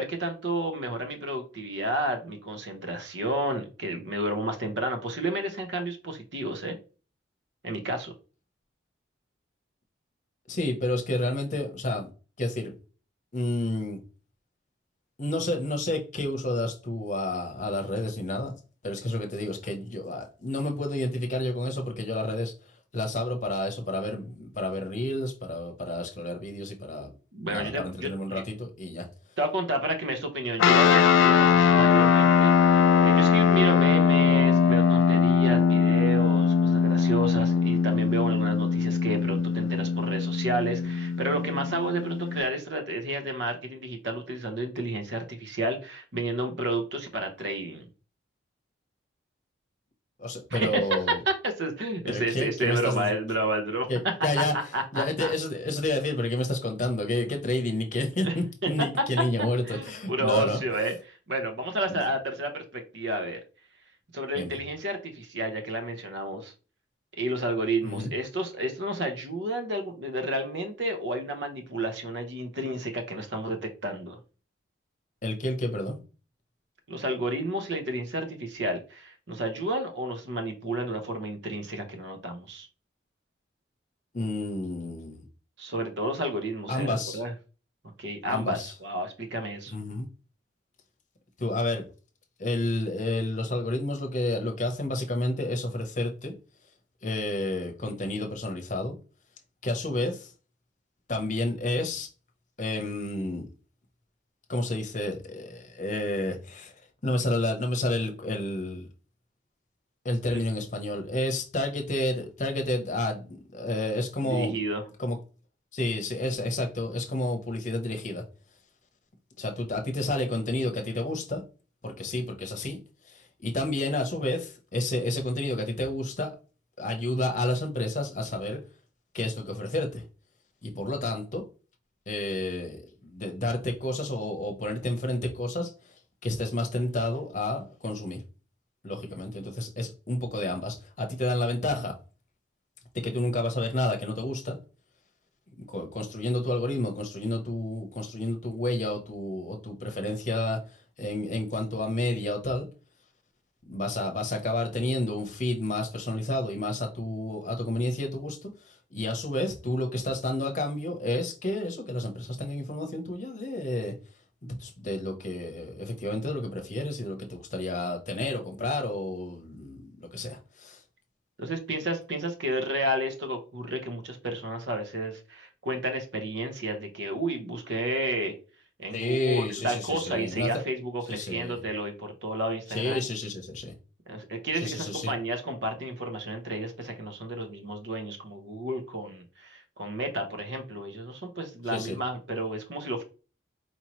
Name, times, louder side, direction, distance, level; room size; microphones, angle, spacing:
voice 1, 0.0-6.8 7.6-8.1 27.0-28.4 29.4-47.9 50.5-50.9 51.3-53.9 54.7-55.3 58.2-58.3 58.6-58.7 59.0-59.1 59.7-63.4 64.1-66.5 67.2-74.2 76.9-82.7 85.6-86.9 87.1-87.3 88.0-89.7 114.2-114.8 171.4-178.3 178.8-183.0 184.1-193.0, right 1 dB, 70° right, 0.9 m, -31 dB
voice 2, 10.5-12.1 12.4-12.7 13.3-14.0 15.2-18.5 18.8-22.5 22.9-27.1 27.5-29.1 50.2-51.2 52.1-53.1 53.9-54.5 54.9-60.6 61.9-62.0 64.3-64.6 67.8-68.1 75.2-76.0 84.1-85.2 86.7-87.2 88.3-88.7 89.7-90.1 91.4-91.8 92.4-96.3 97.0-99.0 99.6-100.3 101.1-102.1 102.6-103.5 104.5-106.7 107.0-108.9 110.0-114.6 115.0-115.2 115.7-118.2 119.4-121.4 121.8-122.8 123.1-126.3 126.8-128.6 129.1-130.0 130.6-131.4 132.1-135.9 136.2-138.2 138.8-141.9 142.9-144.6 145.6-150.6 151.0-152.7 153.7-163.9 164.4-170.8 178.9-180.6 181.1-181.6 182.7-183.7 184.5-185.1 191.7-192.0, left 1 dB, 40° left, 0.8 m, -30 dB
sound 1, 30.6-42.4, left 6 dB, 85° left, 0.3 m, -21 dB
4.4 x 2.9 x 3.0 m
head